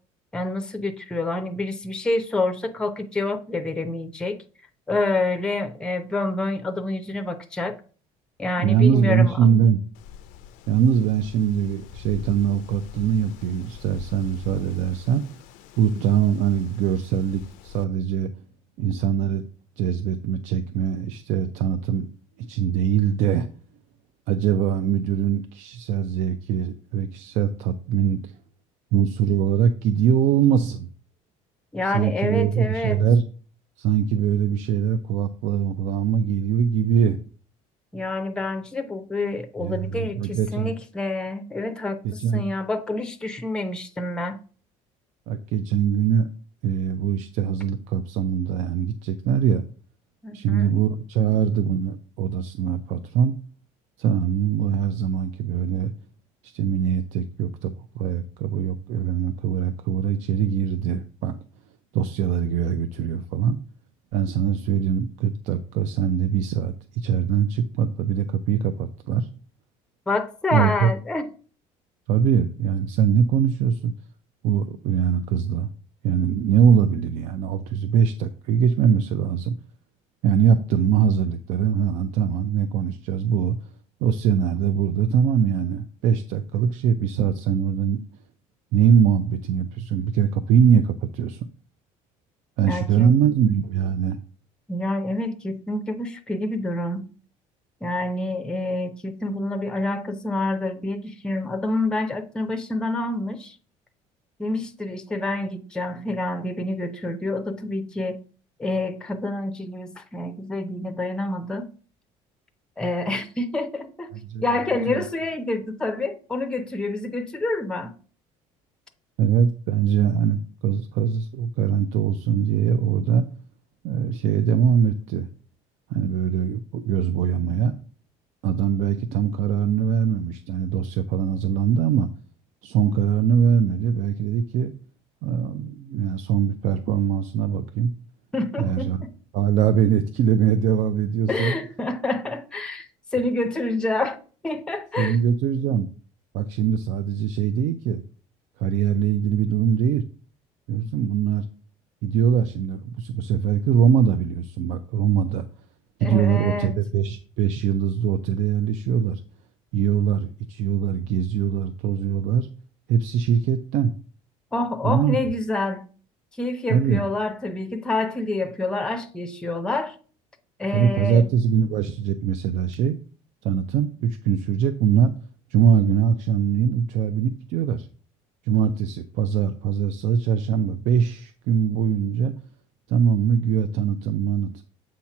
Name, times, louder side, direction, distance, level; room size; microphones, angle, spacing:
voice 1, 0.3-4.4 4.9-7.7 8.4-9.4 31.7-33.0 37.9-44.4 50.2-50.8 70.1-71.3 92.6-93.1 94.7-97.1 97.8-103.6 104.4-108.2 108.6-111.7 112.8-114.1 114.4-118.0 138.3-139.1 141.3-142.9 143.1-144.2 144.4-145.2 156.0-156.8 164.5-165.9 166.4-170.0 170.6-171.3, left 2 dB, 5° left, 0.5 m, -27 dB
voice 2, 8.6-9.8 10.7-15.2 15.8-18.3 18.8-19.4 19.8-22.1 22.4-23.5 24.3-28.3 28.9-30.9 31.8-33.2 33.8-37.2 39.6-40.7 42.0-42.5 45.3-46.3 46.6-49.6 50.3-53.4 54.0-55.9 56.4-61.3 61.9-63.6 64.1-69.3 70.5-70.9 72.1-73.9 74.4-75.7 76.0-79.5 80.2-83.6 84.0-88.0 88.7-91.5 92.6-94.2 114.1-114.4 114.9-115.0 119.2-123.3 123.8-125.3 125.9-127.8 128.4-132.1 132.6-134.8 135.2-137.9 138.6-139.0 139.3-141.6 145.0-145.9 146.3-148.0 148.6-150.0 150.7-151.5 152.0-155.5 156.0-159.2 159.7-162.5 162.9-163.9 164.8-165.2 166.7-167.1 170.7-173.0 173.4-175.2 175.5-177.9 178.4-182.4 182.9-184.6, right 8 dB, 65° right, 0.5 m, -22 dB
Wind, 9.9-17.8, left 9 dB, 75° left, 0.5 m, -43 dB
7.4 x 2.9 x 5.7 m
cardioid pair, 155°, 13 cm